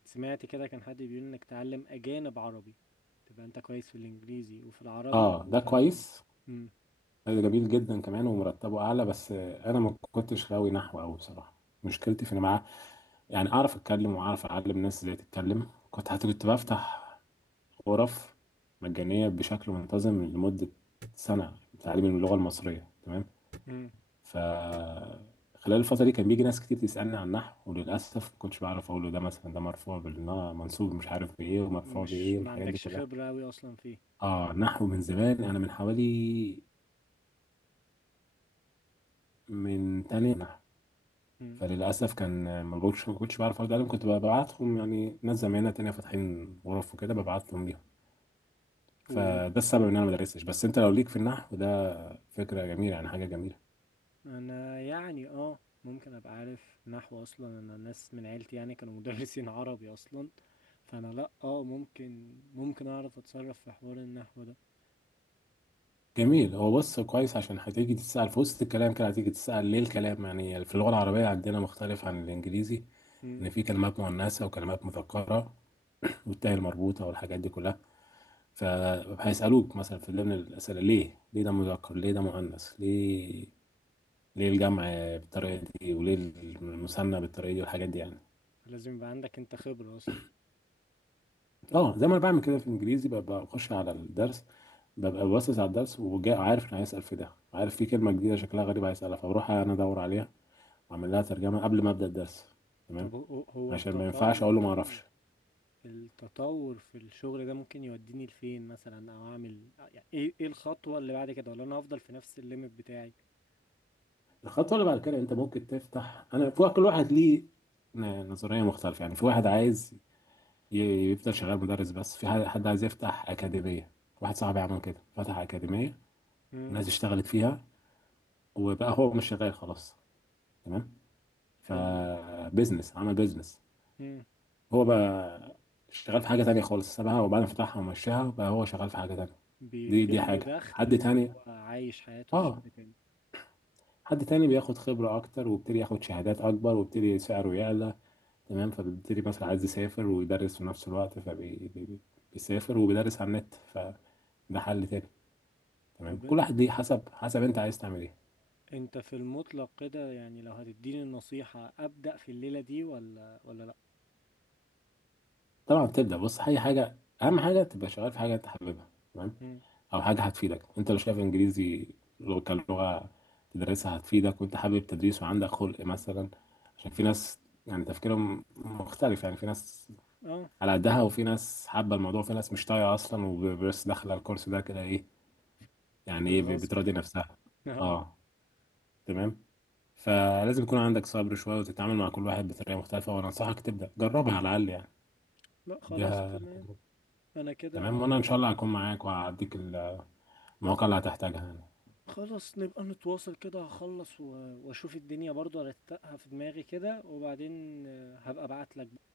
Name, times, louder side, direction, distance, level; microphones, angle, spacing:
voice 1, 0.1-2.7 3.3-6.0 6.5-6.7 16.6-16.7 23.7-23.9 31.8-34.0 41.4-41.6 49.1-49.5 49.7-49.9 54.2-55.6 55.8-60.3 60.6-64.6 73.2-73.5 88.6-90.1 103.0-105.0 105.8-113.1 126.5-126.8 131.6-132.1 134.0-134.2 139.6-141.2 141.5-142.9 156.1-156.3 158.7-163.7 169.4-169.6 180.2-180.5 186.2-186.7 187.7-188.0 195.7-196.7 197.3-198.4 201.9-209.0, left 1 dB, 50° left, 2.3 m, -40 dB
voice 2, 5.1-6.1 7.3-11.5 11.8-13.0 13.3-17.2 17.9-18.3 18.8-20.7 21.2-23.3 24.3-25.3 25.6-33.0 34.2-36.6 39.5-40.6 41.6-47.8 49.1-53.5 66.2-72.9 73.4-75.5 76.0-77.8 78.6-83.4 84.3-88.2 90.1-90.2 91.7-94.4 95.0-100.3 100.9-102.4 102.9-103.1 103.7-105.0 114.4-117.5 117.9-119.9 120.7-123.9 124.2-126.0 126.7-127.6 128.6-129.9 130.7-130.9 131.7-133.5 134.7-135.5 135.9-139.3 139.9-140.4 140.7-141.3 142.3-142.6 143.3-143.4 144.1-147.9 148.5-152.0 152.3-153.5 153.7-153.9 154.5-155.1 156.0-158.1 165.7-168.9 169.1-169.3 169.9-171.9 172.2-173.1 173.5-176.3 176.8-177.3 177.7-179.6 180.6-185.0 186.1-187.3 187.8-188.0 189.1-189.4 190.0-194.9 196.0-196.4 197.7-200.0 200.6-201.6, left 1 dB, 20° left, 1.6 m, -30 dB
sound 1, 21.0-21.2 22.2-22.4 23.5-23.7 24.7-24.9, right 1 dB, 65° right, 3.8 m, -48 dB
head